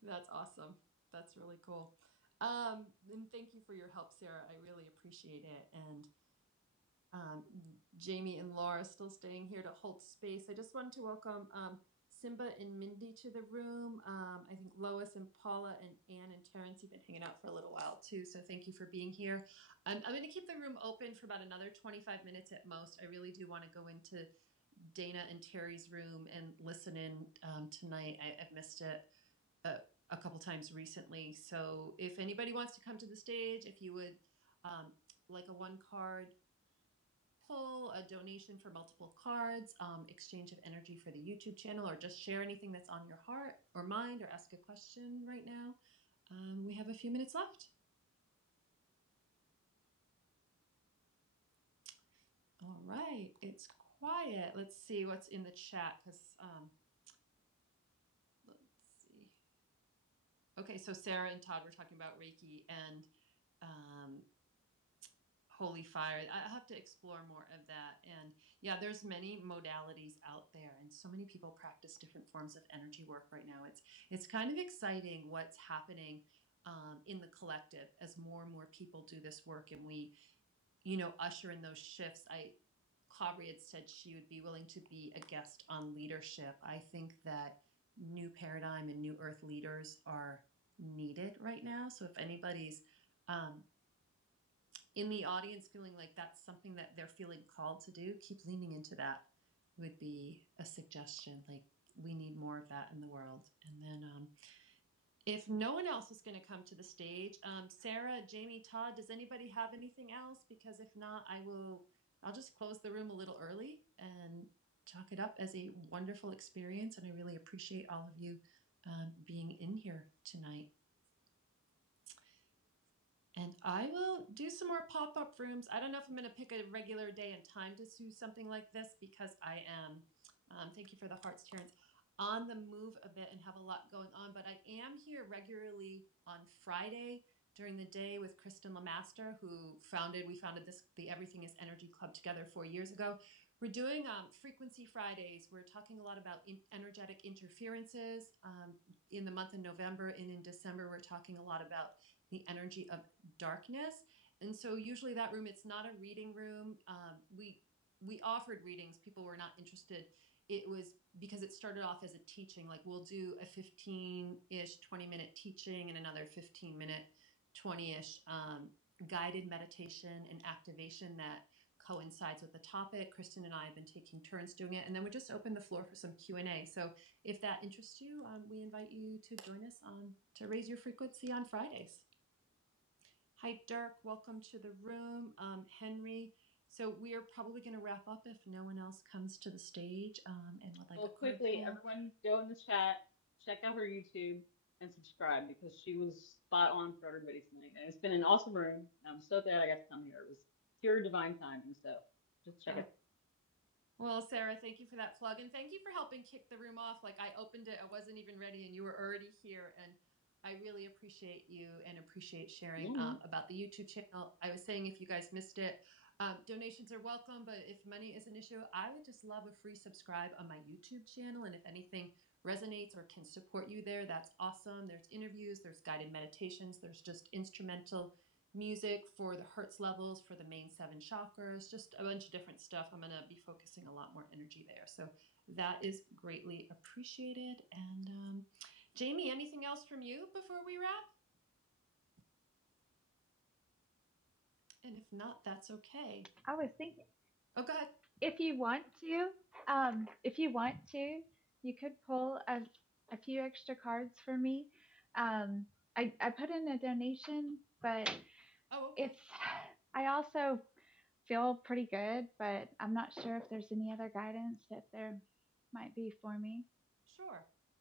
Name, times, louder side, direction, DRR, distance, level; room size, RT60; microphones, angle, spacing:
voice 1, 0.0-0.7 1.1-1.9 2.4-6.1 7.1-11.8 12.2-24.3 24.8-29.2 29.6-29.8 30.1-34.2 34.6-34.9 35.3-36.3 37.4-46.0 46.3-47.7 52.6-53.7 54.0-56.7 58.4-58.5 59.1-59.3 60.6-63.0 63.6-64.2 65.5-76.2 76.6-80.3 80.8-82.5 83.1-87.5 88.0-90.4 90.8-93.0 93.3-93.6 94.9-99.2 99.8-101.6 101.9-104.8 105.3-111.8 112.2-114.5 114.9-118.6 118.8-120.6 122.2-122.4 123.3-128.9 129.1-130.0 130.5-131.9 132.2-136.0 136.3-137.2 137.6-148.7 149.1-157.5 158.0-168.7 169.0-182.0 183.4-186.3 186.7-191.8 202.7-202.8 204.0-209.9 210.4-222.1 222.4-228.1 228.5-241.0 244.8-246.3 247.5-247.9 258.7-259.1 267.1-267.4, right 4 dB, 65° right, 8 dB, 0.9 m, -46 dB
voice 2, 191.0-193.0 193.5-194.4 194.8-194.9 195.2-200.4 200.8-202.0 202.5-202.8 212.8-213.2, left 4 dB, 60° left, 12 dB, 0.9 m, -37 dB
voice 3, 246.4-246.9 248.2-251.3 251.6-252.7 253.1-255.7 256.0-258.6 259.0-261.0 261.3-265.2 265.7-266.6, right 1 dB, 5° right, 11 dB, 0.4 m, -40 dB
6.4 x 5.9 x 6.8 m, 0.35 s
head